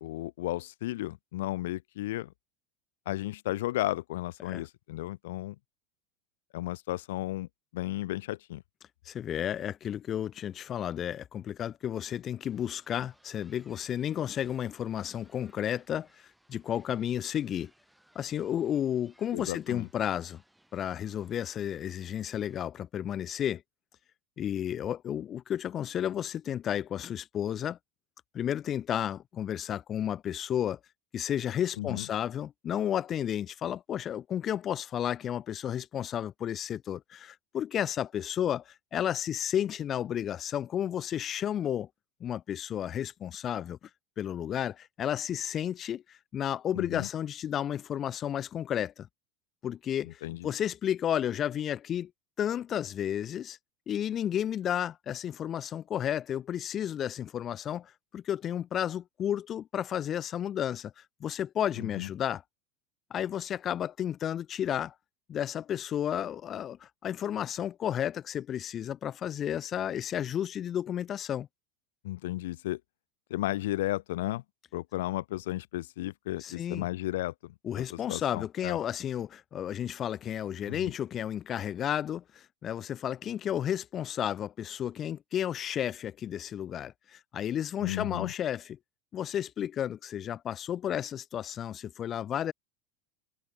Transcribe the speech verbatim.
O o auxílio, não, meio que a gente tá jogado com relação a É. isso, entendeu. Então, é uma situação bem bem chatinha. Você vê, é é aquilo que eu tinha te falado, é é complicado porque você tem que buscar, você vê que você nem consegue uma informação concreta de qual caminho seguir. Assim, o o como você tem um Exatamente. prazo para resolver essa exigência legal, para permanecer, e o eu o que eu te aconselho é você tentar ir com a sua esposa, primeiro tentar conversar com uma pessoa que seja Uhum. responsável, não o atendente, fala: "Poxa, com quem eu posso falar que é uma pessoa responsável por esse setor?". Porque essa pessoa, ela se sente na obrigação, como você chamou uma pessoa responsável pelo lugar, ela se sente na Uhum. obrigação de te dar uma informação mais concreta. Porque Entendi. você explica: "Olha, eu já vim aqui tantas vezes e ninguém me dá essa informação correta. Eu preciso dessa informação, porque eu tenho um prazo curto para fazer essa mudança. Você pode me Uhum. ajudar?". Aí você acaba tentando tirar dessa pessoa a a informação correta que você precisa para fazer essa esse ajuste de documentação. Entendi. Ser ser mais direto, né. Procurar uma pessoa em específica e ser Sim. mais direto O nessa responsável, situação. quem é É. o assim, o a gente fala quem é o Uhum. gerente ou quem é o encarregado, né, você fala: "Quem que é o responsável, a pessoa, quem quem é o chefe aqui desse lugar?". Aí eles vão chamar o Uhum. chefe. Você explicando que você já passou por essa situação, você foi lá várias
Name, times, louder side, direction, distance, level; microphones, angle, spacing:
voice 1, 0.0-2.3 3.1-5.6 6.5-7.5 7.7-8.6 19.3-19.9 31.8-32.1 46.7-47.1 50.0-50.5 61.8-62.1 72.0-72.8 73.3-74.4 74.7-78.8 80.7-80.9 87.8-88.3, left 16 dB, 85° left, 0.6 m, -34 dB
voice 2, 9.1-17.7 18.2-20.4 20.7-23.6 24.4-27.8 28.3-30.8 31.1-41.9 42.2-43.8 44.2-49.1 49.6-52.1 52.4-53.6 53.9-62.4 63.1-64.9 65.3-71.5 76.4-76.9 77.6-88.8 89.1-92.5, left 10 dB, 30° left, 0.5 m, -32 dB
sound 1, 12.4-22.7, right 1 dB, ahead, 6.3 m, -65 dB
supercardioid pair, 150°, 0 cm